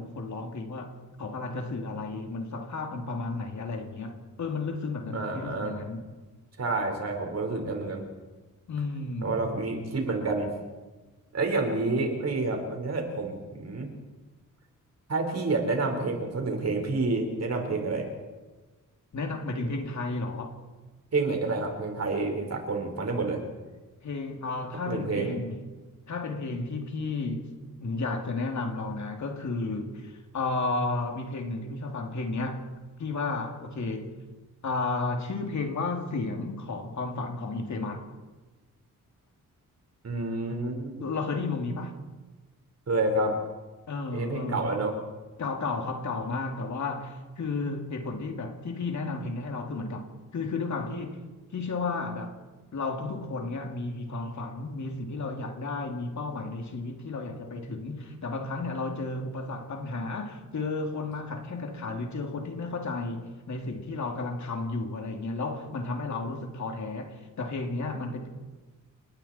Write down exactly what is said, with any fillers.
คนร้องเพลงว่าเขากำลังจะสื่ออะไรมันสภาพมันประมาณไหนอะไรอย่างเงี้ยเออมันลึกซึ้งแบบนั้นอ่เลยพี่รู้สึกอย่างานั้นใช่ใช่ผมก็รู้สึกอย่างนั้นเหมือนกันอืมแต่ว่าเรามีคิดเหมือนกันแล้วอย่างนี้พี่ครับถ้าเกิดผมถ้าพี่อยากแนะนำเพลงผมสักหนึ่งเพลงพี่แนะนำเพลงอะไรแนะนำหมายถึงเพลงไทยเหรอเพลงไหนก็ได้ครับเพลงไทยเพลงสากลฟังได้หมดเลยเพลงเอ่อถ้าเป็นเพลงถ้าเป็นเพลงที่พี่อยากจะแนะนำเรานะก็คือเอ่อมีเพลงหนึ่งที่พี่ชอบฟังเพลงเนี้ยพี่ว่าโอเคอ่าชื่อเพลงว่าเสียงของความฝันของอินเฟมัสอืมเราเคยได้ยินวงนี้ปะเลยครับเออนี่เพลงเก่าแล้วเนาะเก่าเก่าครับเก่ามากแต่ว่าคือเหตุผลที่แบบที่พี่แนะนำเพลงนี้ให้เราคือเหมือนกับคือคือด้วยความที่พี่เชื่อว่าแบบเราทุกๆคนเนี่ยมีมีความฝันมีสิ่งที่เราอยากได้มีเป้าหมายในชีวิตที่เราอยากจะไปถึงแต่บางครั้งเนี่ยเราเจออุปสรรคปัญหาเจอคนมาขัดแข้งขัดขาหรือเจอคนที่ไม่เข้าใจในสิ่งที่เรากำลังทำอยู่อะไรอย่างเงี้ยแล้วมันทำให้เรารู้สึกท้อแท้แต่เพลงเนี้ยมันเป็น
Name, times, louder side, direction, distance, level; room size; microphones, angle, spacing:
voice 1, 0.0-6.1 8.7-9.5 19.1-20.6 24.0-25.5 26.1-27.5 27.8-32.7 33.0-34.1 34.6-38.1 41.0-42.0 43.9-44.8 45.4-51.2 51.5-52.4 52.7-68.3, left 3 dB, 60° left, 2.8 m, -33 dB
voice 2, 5.1-5.8 6.6-8.0 9.2-10.5 11.3-13.9 15.1-18.1 21.1-23.4 24.9-25.4 40.0-40.9 42.9-43.3 44.1-44.9, right 3 dB, 50° right, 4.6 m, -29 dB
30.0 x 19.5 x 4.4 m
wide cardioid pair, 120°, 32 cm